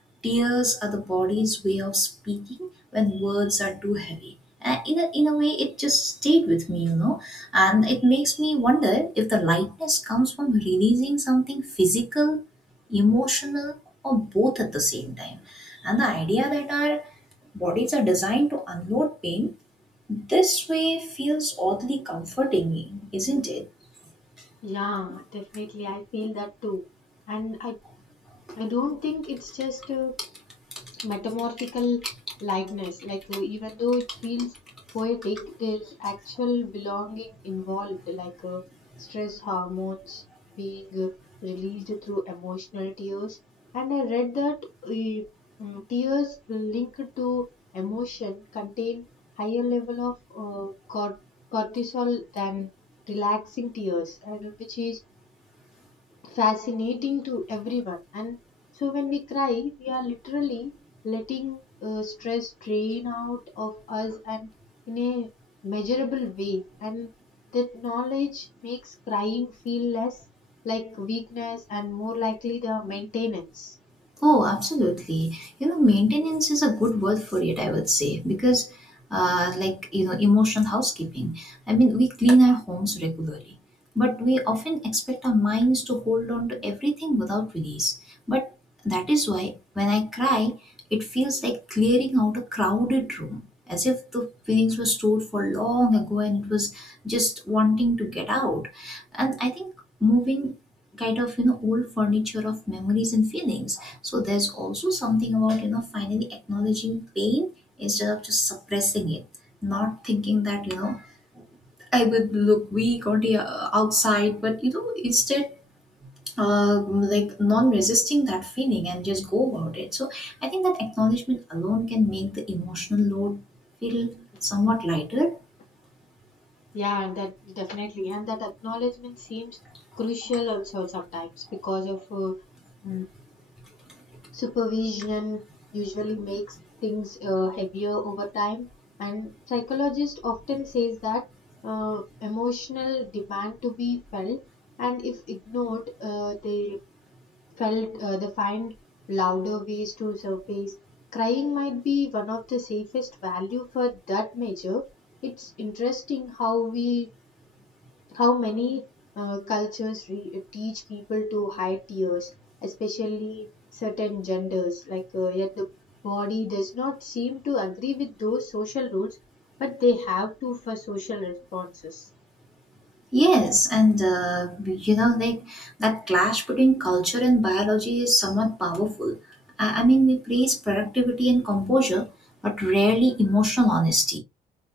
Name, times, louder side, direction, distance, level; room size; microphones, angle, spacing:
voice 1, 0.2-2.6 2.9-4.3 4.6-12.4 12.9-13.8 14.0-17.1 17.5-19.5 20.1-23.6 74.2-78.7 79.1-83.4 83.9-88.0 88.3-88.5 88.8-90.5 90.9-93.4 93.7-99.7 100.0-100.5 101.0-107.5 107.8-109.2 109.6-111.0 111.9-115.5 116.4-123.4 123.8-125.3 173.1-179.2 179.6-182.1 182.4-184.2, equal, ahead, 2.6 m, -23 dB
voice 2, 24.6-26.8 27.3-27.8 28.6-30.1 31.0-32.1 32.4-34.5 34.9-38.6 39.0-40.2 40.6-41.1 41.4-43.4 43.7-45.3 45.6-47.5 47.7-49.1 49.4-51.2 51.5-52.7 53.1-55.0 56.2-58.4 58.7-60.7 61.0-64.5 64.9-65.3 65.6-67.1 67.5-70.2 70.6-73.8 126.7-129.6 130.0-132.4 132.8-133.1 134.3-135.4 135.7-136.6 136.8-138.7 139.0-141.3 141.6-144.4 144.8-146.8 147.6-148.7 149.1-150.8 151.1-154.9 155.2-157.1 158.1-158.8 159.2-162.3 162.6-163.5 163.7-165.7 166.0-169.2 169.6-172.1, left 4 dB, 50° left, 2.0 m, -29 dB
4.0 x 3.8 x 2.6 m
cardioid pair, 110°, 17 cm